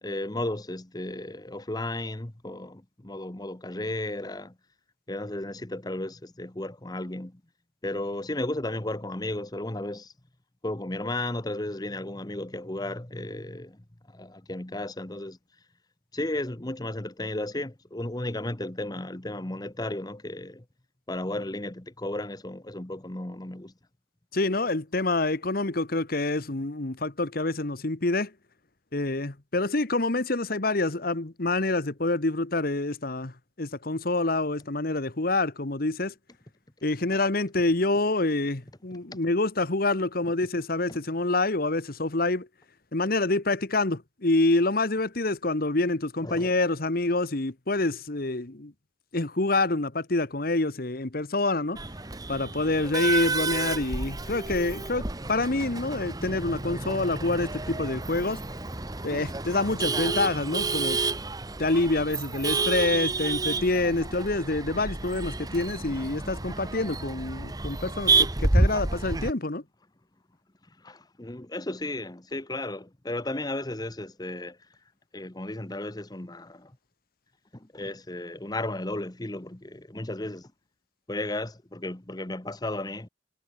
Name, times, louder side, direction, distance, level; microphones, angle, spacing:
voice 1, 0.0-4.5 5.1-7.4 7.8-10.1 10.6-13.8 14.1-15.4 16.1-20.6 21.1-23.7 40.9-41.0 46.2-46.5 70.8-74.6 75.1-76.8 77.5-80.5 81.1-83.1, left 1 dB, 20° left, 1.1 m, -34 dB
voice 2, 24.3-28.3 28.9-36.1 36.8-42.5 42.9-48.7 49.1-51.8 52.3-58.4 59.0-61.0 61.6-69.6, left 2 dB, 55° left, 1.4 m, -27 dB
Male speech man speaking / Laughter / Chatter, 51.8-69.3, right 3 dB, 20° right, 1.2 m, -30 dB
head